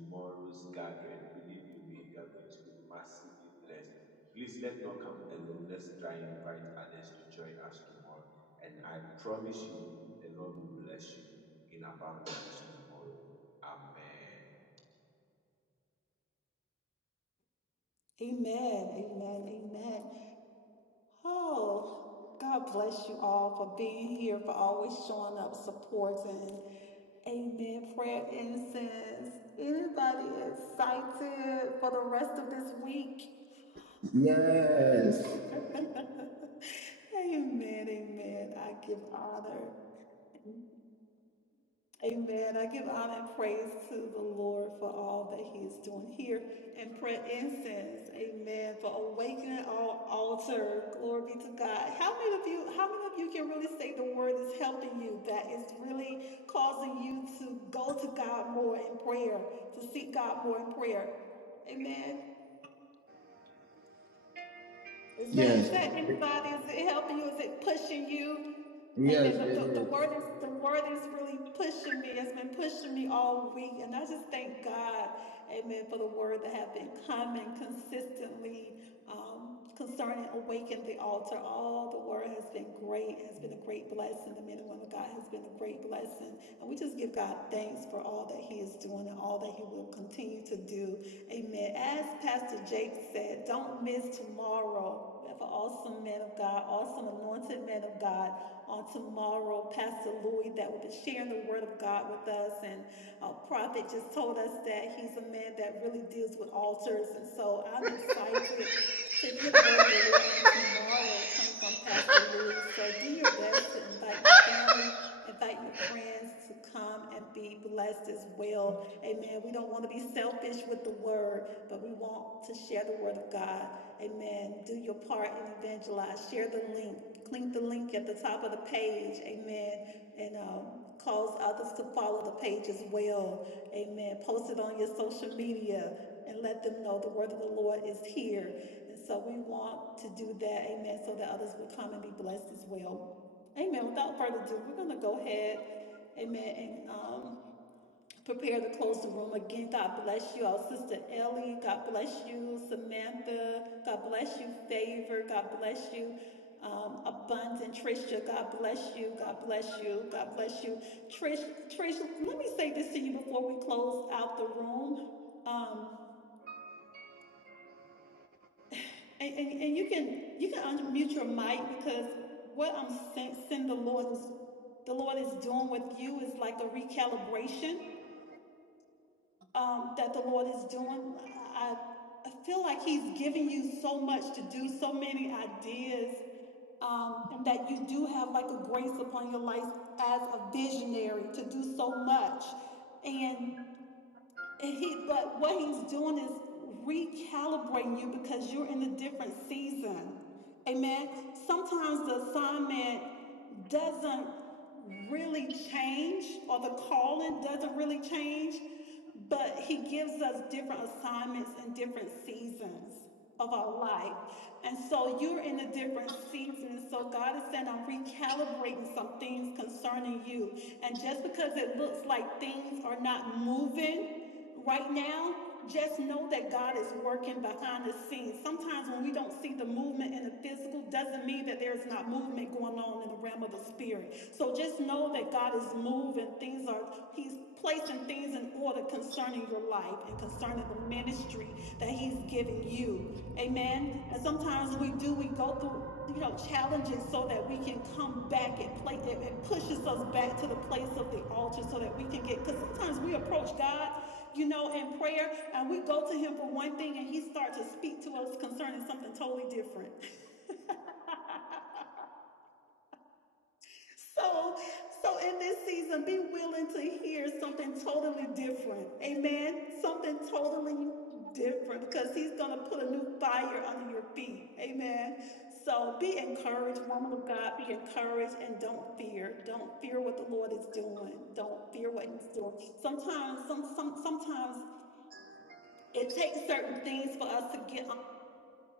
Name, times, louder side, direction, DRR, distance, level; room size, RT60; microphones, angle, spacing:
voice 1, 0.0-3.9 4.3-8.2 8.6-11.3 11.7-13.2 13.6-14.4, right 1 dB, 35° right, -2 dB, 4.1 m, -47 dB
voice 2, 18.2-20.3 21.2-22.0 22.4-26.9 27.2-29.3 29.6-33.3 33.7-34.0 35.5-36.3 36.6-39.7 40.5-40.6 42.0-46.4 46.7-59.5 59.8-61.1 61.6-62.2 65.2-68.4 69.1-108.7 109.2-116.3 116.6-127.0 127.3-143.1 143.5-145.6 146.2-147.3 148.3-165.0 165.4-165.9 168.7-172.2 172.5-174.3 174.9-177.8 179.5-181.8 182.2-186.1 186.8-189.7 190.0-192.7 193.0-193.5 194.6-200.2 200.7-201.1 201.4-203.0 203.5-204.3 204.7-212.9 213.4-224.1 224.5-243.1 243.3-260.2 261.1-262.1 263.6-282.5 282.8-284.6 285.9-287.9, left 2 dB, 35° left, 4 dB, 1.3 m, -36 dB
voice 3, 33.8-35.8 46.9-47.0 61.7-62.2 63.1-65.7 66.1-66.2 68.9-69.9 166.4-168.3 168.6-168.7 169.8-169.9 177.8-178.4 181.3-181.6 191.9-192.1 194.4-195.1 204.9-205.1 285.1-286.0, right 2 dB, 50° right, 6 dB, 0.8 m, -33 dB
sound 1, 107.8-113.7 113.9-115.1 115.8-115.9, right 1 dB, 10° right, 0.7 m, -26 dB
sound 2, 240.1-253.5, right 3 dB, 80° right, 0.8 m, -44 dB
27.5 x 22.0 x 6.5 m, 2.8 s
head